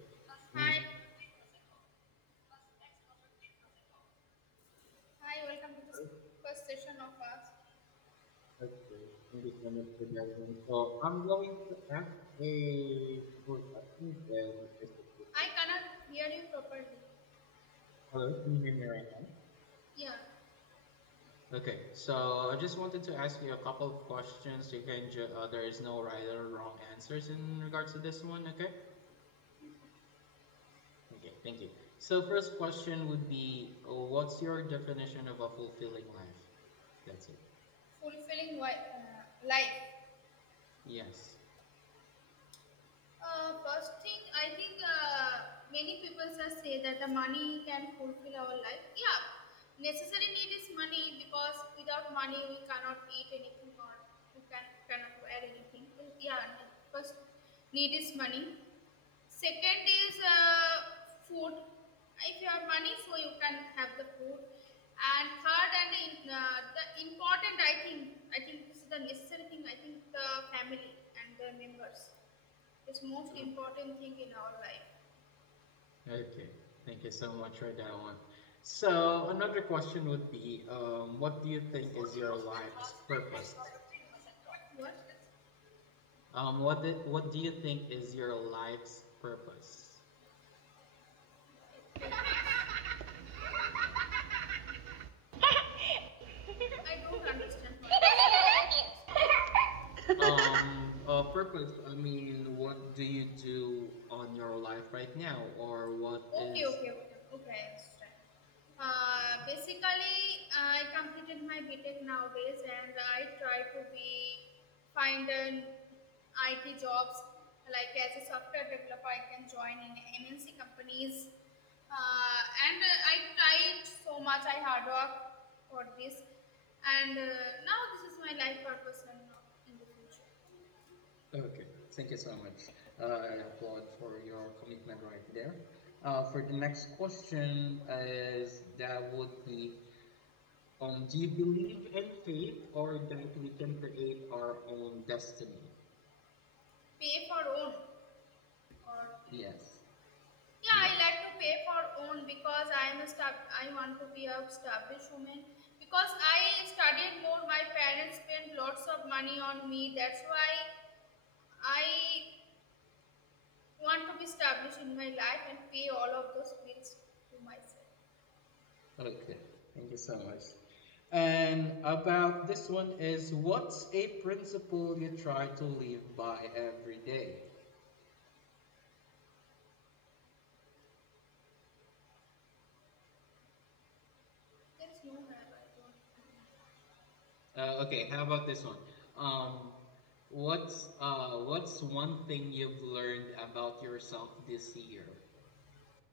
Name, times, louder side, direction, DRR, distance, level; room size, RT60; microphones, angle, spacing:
voice 1, 5.2-5.8 6.4-7.4 15.3-15.8 16.1-16.9 20.0-20.2 38.0-39.7 43.2-45.5 45.7-49.2 49.8-51.5 51.9-53.5 53.8-54.0 54.5-54.6 54.9-56.5 56.9-57.1 57.7-58.5 59.4-60.8 61.3-61.5 62.2-63.9 64.2-64.4 65.0-68.1 68.3-68.6 68.9-70.9 71.2-71.9 73.0-74.8 82.0-83.7 84.5-84.9 92.0-92.1 96.8-98.5 106.3-106.9 107.5-107.7 108.8-114.4 115.0-115.7 116.3-117.1 117.7-119.2 119.5-120.4 120.8-121.1 121.9-123.8 124.1-125.1 125.7-126.1 126.8-129.2 147.0-147.7 148.9-149.1 150.6-155.4 155.9-160.6 161.6-162.2 163.8-166.7 167.4-167.6 185.0-185.4, left 5 dB, 90° left, 6 dB, 1.5 m, -36 dB
voice 2, 8.6-12.0 12.4-14.9 15.4-15.5 18.1-19.3 21.5-28.7 31.1-31.7 32.0-36.3 37.1-37.4 40.8-41.3 73.3-73.5 76.1-76.5 76.8-83.5 86.3-89.9 93.7-94.0 100.2-106.8 131.3-135.6 136.0-140.0 140.8-145.7 149.3-149.8 150.7-150.9 169.0-169.4 169.7-177.4 187.5-189.8 190.3-195.2, left 6 dB, 55° left, 7 dB, 1.1 m, -38 dB
sound 1, 92.0-95.1 95.3-101.3, right 9 dB, 60° right, 0.7 m, -30 dB
9.3 x 9.2 x 9.4 m, 1.3 s
omnidirectional pair, 1.3 m